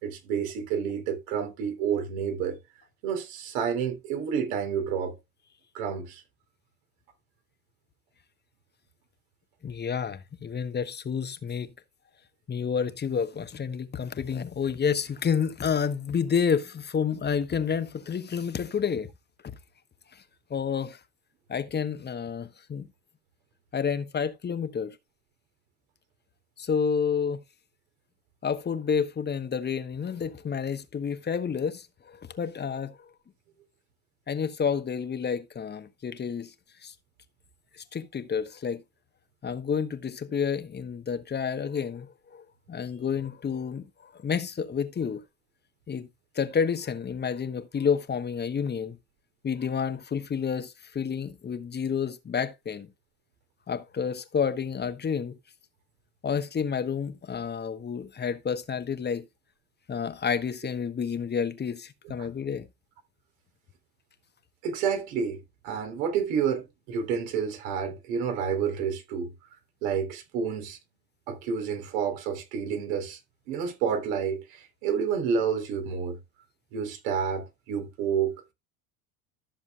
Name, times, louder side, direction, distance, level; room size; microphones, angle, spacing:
voice 1, 0.0-2.6 3.0-5.2 5.7-6.2 64.6-69.3 69.8-70.8 71.3-73.2 73.5-76.2 76.7-78.5, right 7 dB, 70° right, 3.4 m, -29 dB
voice 2, 9.6-11.7 12.5-19.1 19.4-19.5 20.5-21.0 21.5-22.9 23.7-25.0 26.6-27.4 28.4-33.1 34.3-36.5 36.8-36.9 37.7-38.8 39.4-42.4 42.7-45.2 45.9-46.1 46.3-49.0 49.4-52.9 53.7-55.4 56.2-59.2 59.9-62.7, left 6 dB, 25° left, 1.2 m, -29 dB
13.5 x 7.1 x 2.4 m
hypercardioid pair, 85°, 43 cm